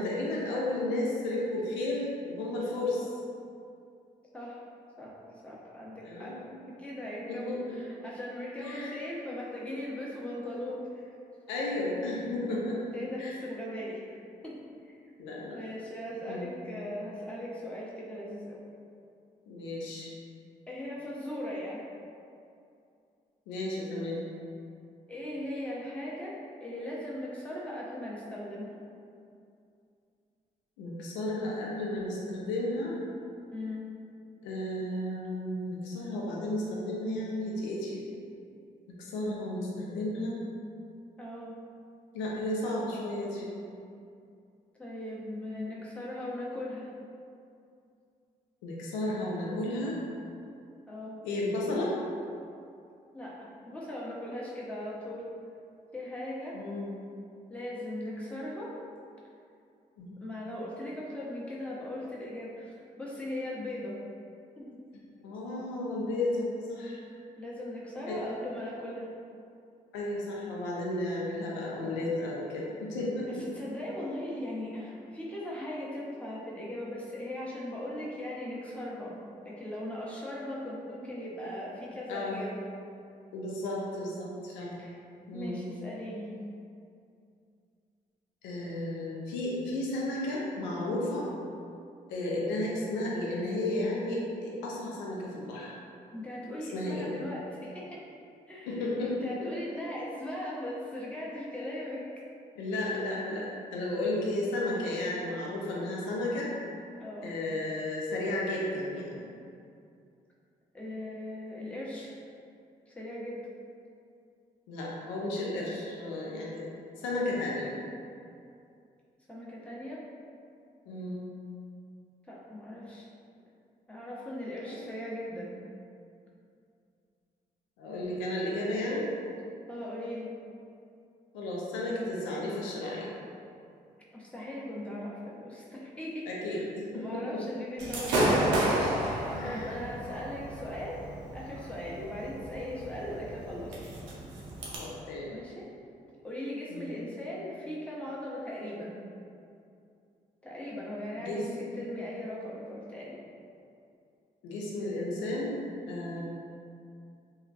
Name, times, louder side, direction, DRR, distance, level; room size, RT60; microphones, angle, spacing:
voice 1, 0.0-3.1 6.0-6.5 7.3-7.8 8.6-8.9 11.5-12.8 13.2-13.4 15.2-15.6 16.3-16.5 19.5-20.1 23.5-24.2 30.8-32.9 34.4-38.0 38.9-40.4 42.1-43.5 48.6-50.0 51.2-51.9 56.5-56.9 60.0-60.2 65.2-67.0 68.1-68.2 69.9-73.5 82.1-82.4 83.3-84.8 85.3-85.7 88.4-91.3 92.1-95.7 96.7-97.1 98.7-99.2 102.6-106.5 107.2-109.3 114.7-116.6 117.0-117.7 120.9-121.2 124.6-124.7 127.8-129.1 131.3-133.1 136.3-137.4 139.3-139.7 144.8-145.3 146.7-146.9 151.2-151.4 151.8-151.9 154.4-156.2, left 1 dB, 90° left, -4 dB, 0.4 m, -33 dB
voice 2, 5.4-6.4 6.8-11.1 12.9-15.2 15.5-18.6 20.7-21.8 25.1-28.8 33.5-33.9 41.2-41.5 44.8-46.9 50.9-51.2 53.1-55.2 55.9-56.6 57.5-58.7 60.2-64.0 64.6-64.7 67.4-69.1 73.2-79.1 79.4-82.6 84.8-85.0 85.3-86.3 96.1-98.1 98.5-102.0 107.0-107.3 110.7-112.1 112.9-113.4 119.3-120.0 122.3-123.1 123.9-125.5 129.7-130.3 134.1-136.7 136.9-141.0 141.3-143.8 145.3-145.7 146.2-149.0 150.4-153.2, left 1 dB, 5° left, -6 dB, 0.8 m, -39 dB
Gunshot gunfire / Fireworks, 137.8-144.8, right 1 dB, 85° right, 0.5 m, -32 dB
3.0 x 2.3 x 2.4 m, 2.5 s
hypercardioid pair, 45°, 18 cm